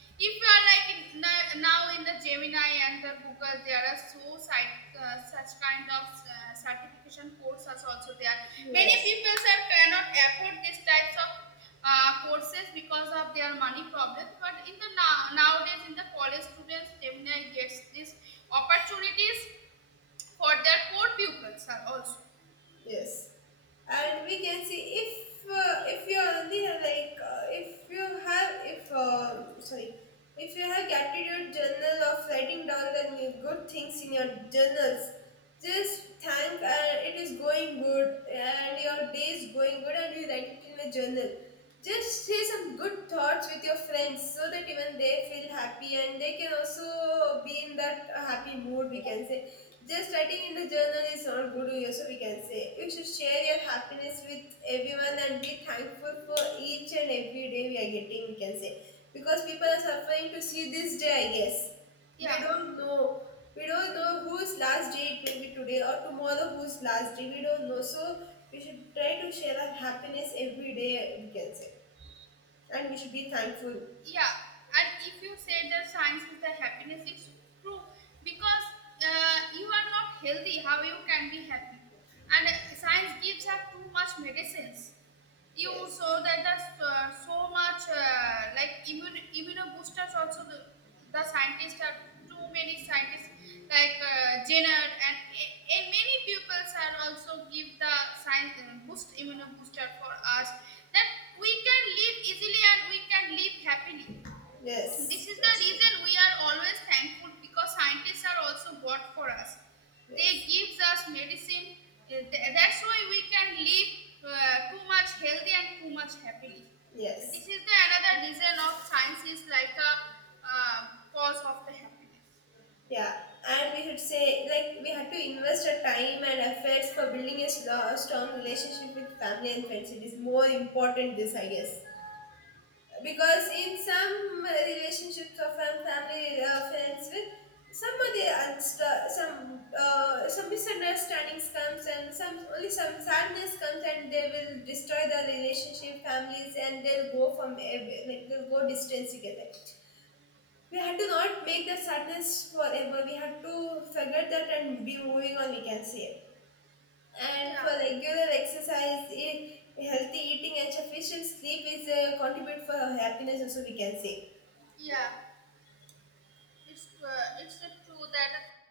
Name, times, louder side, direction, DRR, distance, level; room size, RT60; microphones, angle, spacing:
voice 1, 0.2-4.7 4.9-6.8 7.2-11.3 11.8-19.4 20.4-22.0 62.2-62.4 74.1-74.4 74.7-77.1 77.6-77.8 78.2-78.6 79.0-81.6 82.3-84.7 85.6-90.6 91.1-91.9 92.3-93.2 93.4-101.1 101.4-104.0 105.0-109.5 110.2-111.7 112.1-113.9 114.2-116.5 117.5-120.0 120.4-120.9 121.1-121.9 157.4-157.7 164.8-165.1 167.0-168.3, right 6 dB, 75° right, 7 dB, 0.7 m, -29 dB
voice 2, 8.6-8.9 22.8-23.1 23.9-25.1 25.4-27.6 27.9-29.9 30.4-35.0 35.6-41.3 41.8-49.6 49.8-58.7 59.1-61.5 62.2-63.1 63.6-68.1 68.5-71.7 72.7-73.8 82.2-82.3 83.4-83.6 85.6-85.8 92.4-92.5 93.5-93.7 99.3-99.5 104.2-105.0 105.4-105.5 110.1-110.2 116.4-116.6 116.9-117.2 122.9-132.2 132.9-137.4 137.8-149.6 150.7-156.1 157.1-164.1 165.0-165.1, left 1 dB, 55° left, 1 dB, 1.1 m, -31 dB
11.5 x 4.7 x 2.5 m, 0.91 s
head